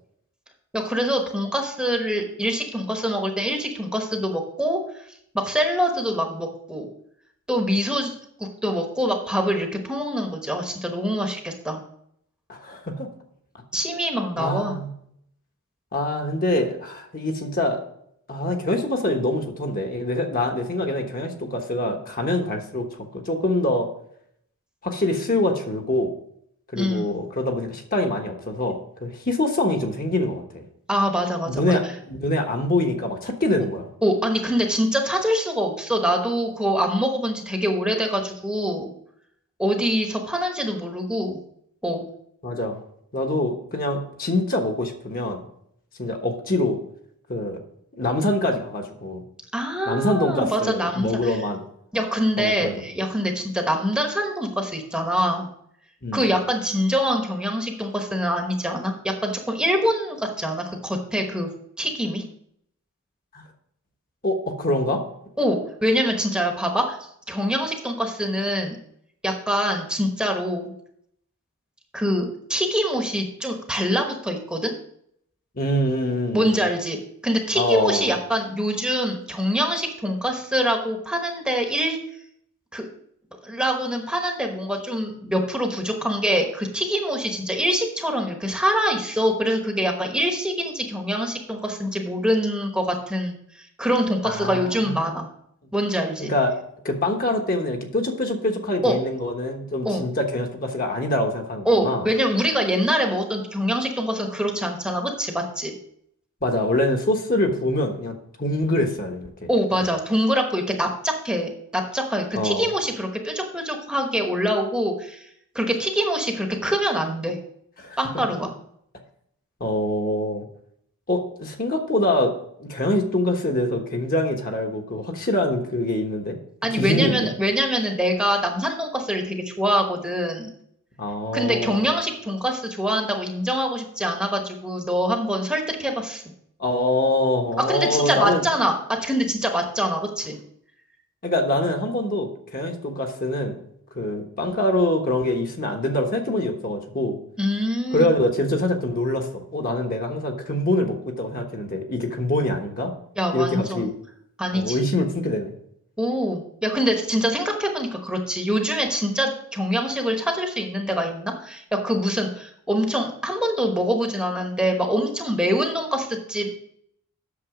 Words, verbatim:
야, 그래서 돈까스를, 일식 돈까스 먹을 땐 일식 돈까스도 먹고, 막 샐러드도 막 먹고, 또 미소국도 먹고, 막 밥을 이렇게 퍼먹는 거지. 아, 진짜 너무 맛있겠다. 침이 막 나와. 아, 아, 근데 아, 이게 진짜 아, 나 경양식 돈가스 너무 좋던데. 내, 나, 내 생각에는 경양식 돈가스가 가면 갈수록 조- 조금 더 확실히 수요가 줄고 음. 그리고 그러다 보니까 식당이 많이 없어서 그 희소성이 좀 생기는 것 같아. 아, 맞아, 맞아. 그, 눈에 눈에 안 보이니까 막 찾게 되는 거야. 오, 아니, 근데 진짜 찾을 수가 없어. 나도 그거 안 먹어본 지 되게 오래돼가지고, 어디서 파는지도 모르고, 어, 맞아. 나도 그냥 진짜 먹고 싶으면 진짜 억지로 그 남산까지 가가지고 남산 아, 맞아, 돈가스 남산. 먹으러만 야, 어 그래서 근데, 야, 근데 진짜 남산 돈가스 있잖아. 그 음 약간 진정한 경양식 돈가스는 아니지 않아? 약간 조금 일본 같지 않아? 그 겉에 그 튀김이? 어, 어 그런가? 오, 왜냐면 진짜 봐봐. 경양식 돈가스는 약간 진짜로 그 튀김옷이 좀 달라붙어 있거든? 음, 음, 뭔지 음, 음. 알지? 근데 음. 튀김옷이 어, 약간 요즘 경양식 돈가스라고 파는데 일, 그, 라고는 파는데 뭔가 좀 몇 프로 부족한 게 그 튀김옷이 진짜 일식처럼 이렇게 살아있어. 그래서 그게 약간 일식인지 경양식 돈가스인지 모르는 것 같은 그런 돈가스가 요즘 아, 많아. 뭔지 알지? 그러니까 그 빵가루 때문에 이렇게 뾰족뾰족뾰족하게 돼 어, 있는 거는 좀 어, 진짜 경양 돈가스가 아니다라고 생각하는 어. 거구나. 왜냐면 우리가 옛날에 먹었던 경양식 돈가스는 그렇지 않잖아. 그치? 맞지? 맞아. 원래는 소스를 부으면 그냥 동그랬어야 돼, 이렇게. 오, 맞아. 동그랗고 이렇게 납작해. 납작하게. 그 어. 튀김옷이 그렇게 뾰족뾰족하게 올라오고, 그렇게 튀김옷이 그렇게 크면 안 돼. 빵가루가. 어, 어, 생각보다 경양식 돈가스에 대해서 굉장히 잘 알고 그 확실한 그게 있는데? 아니, 기준이 왜냐면, 있네? 왜냐면은 내가 남산 돈가스를 되게 좋아하거든. 근데 어, 경양식 돈가스 좋아한다고 인정하고 싶지 않아가지고 너 한번 설득해봤어. 어, 아, 근데 어, 진짜 나는, 맞잖아. 아, 근데 진짜 맞잖아. 그치? 그러니까 나는 한 번도 경양식 돈가스는 그 빵가루 그런 게 있으면 안 된다고 생각해 본 적이 없어가지고, 그래가지고 음. 나 진짜 살짝 좀 놀랐어. 어, 나는 내가 항상 근본을 먹고 있다고 생각했는데 이게 근본이 아닌가? 야, 이렇게 완전. 갑자기 어, 아니지. 의심을 품게 되네. 오, 야, 근데 진짜 생각해보니까 그렇지. 요즘에 진짜 경양식을 찾을 수 있는 데가 있나? 야, 그 무슨 엄청, 한 번도 먹어보진 않았는데, 막 엄청 매운 돈가스 집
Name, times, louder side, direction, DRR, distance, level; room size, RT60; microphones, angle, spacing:
voice 1, 0.7-4.8 5.3-6.9 7.5-11.8 13.7-14.8 26.7-27.1 30.9-31.8 34.0-38.9 39.6-41.4 41.8-42.1 49.5-51.4 51.9-55.5 56.1-61.5 61.8-62.2 65.4-67.0 67.3-68.8 69.2-70.7 71.9-74.7 76.3-77.0 77.2-82.0 82.7-82.9 83.4-95.3 95.7-96.3 98.8-99.0 99.8-100.0 101.6-105.7 109.5-115.3 115.5-117.4 118.0-118.5 126.6-130.5 131.3-136.2 137.7-140.4 147.4-148.1 153.2-153.9 154.4-154.9 156.0-166.5, equal, 5° right, 2 dB, 1.0 m, -24 dB
voice 2, 12.5-13.1 14.4-14.9 15.9-17.8 18.3-22.9 23.1-23.9 24.8-26.1 26.7-30.6 31.5-33.9 42.4-42.8 43.1-45.4 46.0-46.8 47.3-47.6 47.9-49.2 49.9-51.6 52.4-52.7 56.0-56.2 63.3-63.4 64.2-65.0 75.6-76.6 77.5-78.1 94.2-95.1 96.2-96.6 96.8-102.1 106.4-108.1 108.4-109.5 109.8-109.9 112.3-112.7 117.8-118.0 119.6-120.5 121.1-122.3 122.6-126.4 126.8-127.3 131.0-131.8 136.6-138.4 141.2-143.5 143.9-147.2 147.9-152.9 153.3-153.9 154.5-155.5, left 1 dB, 40° left, 3 dB, 1.2 m, -24 dB
8.5 x 6.8 x 5.0 m, 0.69 s
head